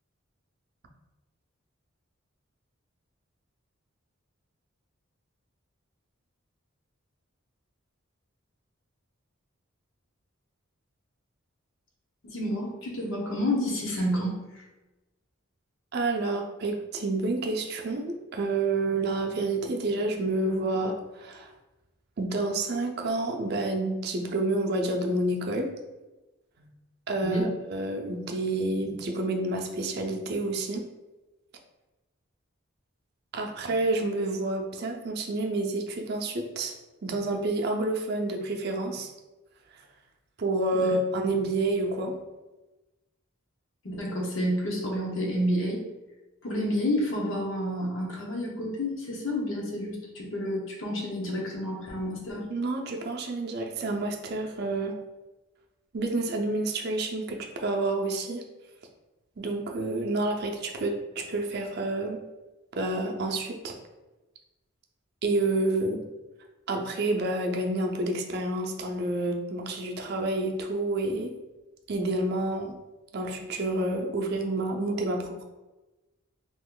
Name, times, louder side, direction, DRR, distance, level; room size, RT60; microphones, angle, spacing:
voice 1, 12.2-14.6 27.2-27.5 40.7-40.9 43.8-45.8 46.4-52.5, equal, 70° left, -2 dB, 0.9 m, -29 dB
voice 2, 15.9-21.5 22.2-25.7 27.1-30.8 33.3-36.7 37.0-39.1 40.4-42.1 52.5-54.9 55.9-58.4 59.4-62.2 62.8-63.7 65.2-66.0 66.7-71.3 71.9-72.7 73.1-75.4, right 2 dB, 50° right, 2 dB, 0.5 m, -29 dB
2.9 x 2.4 x 3.7 m, 1.1 s
head